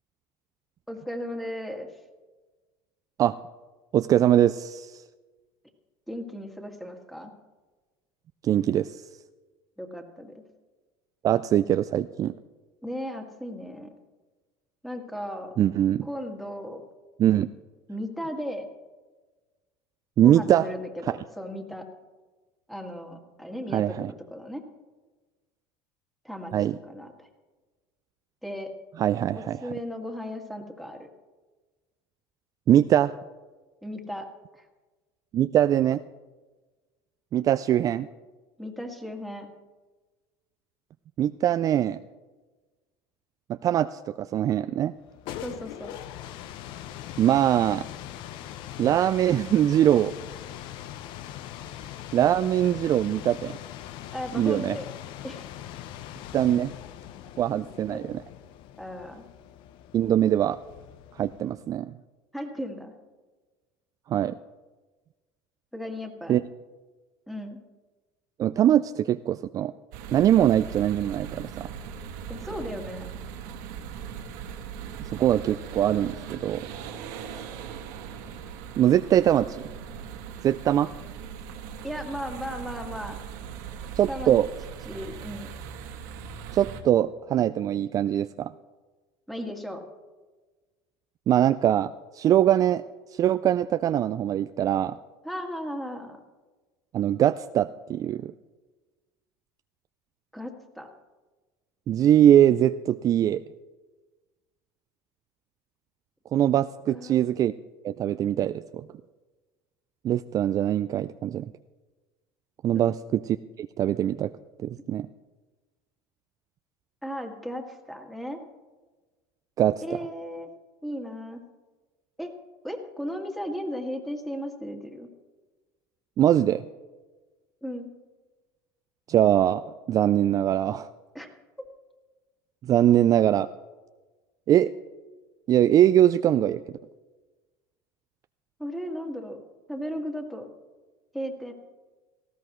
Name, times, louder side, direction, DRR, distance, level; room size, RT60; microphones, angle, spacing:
voice 1, 0.9-1.9 6.1-7.3 9.8-10.4 12.8-13.9 14.8-15.5 16.0-16.8 17.9-18.7 20.2-21.9 22.7-24.7 26.2-26.5 26.8-27.3 28.4-28.7 29.3-31.1 33.8-34.3 34.5-34.6 38.6-39.5 45.4-45.9 54.1-54.9 55.2-55.4 57.9-58.0 58.8-59.2 62.3-62.9 65.7-66.3 67.3-67.6 72.3-73.1 81.8-83.2 84.1-84.4 84.9-85.5 89.3-89.9 95.2-96.2 100.3-100.9 106.9-107.2 112.7-112.8 117.0-118.4 119.8-120.5 120.8-121.4 122.2-122.3 122.6-125.1 127.6-127.9 131.1-131.3 131.6-131.7 138.6-139.4 139.7-140.5 141.1-141.5, equal, ahead, 3 dB, 2.1 m, -36 dB
voice 2, 3.9-5.0 8.4-9.0 11.2-12.3 15.6-16.1 17.2-17.5 20.2-20.7 23.7-24.1 26.5-26.8 29.0-29.6 32.7-33.1 35.3-36.0 37.3-38.1 41.2-42.0 43.6-44.9 47.2-47.9 48.8-50.1 52.1-53.6 54.3-54.8 56.3-56.7 57.4-58.2 59.9-60.6 61.2-61.9 64.1-64.4 66.3-66.4 68.4-69.7 70.1-71.7 75.1-76.7 78.8-79.6 80.4-80.9 84.0-84.5 86.5-88.5 91.3-92.8 93.1-95.0 96.9-98.3 101.9-103.4 106.3-107.5 107.8-108.9 110.0-111.4 112.6-112.9 113.6-114.3 114.6-115.1 119.6-119.8 126.2-126.7 129.1-130.9 132.6-133.5 134.5-134.7 135.5-136.6, right 11 dB, 40° right, 12 dB, 0.4 m, -22 dB
sound 1, 45.0-61.7, left 11 dB, 60° left, 0.7 m, -41 dB
sound 2, 69.9-86.8, right 7 dB, 75° right, 1.9 m, -39 dB
18.5 x 14.0 x 3.1 m, 1.3 s
supercardioid pair, 95°, 9 cm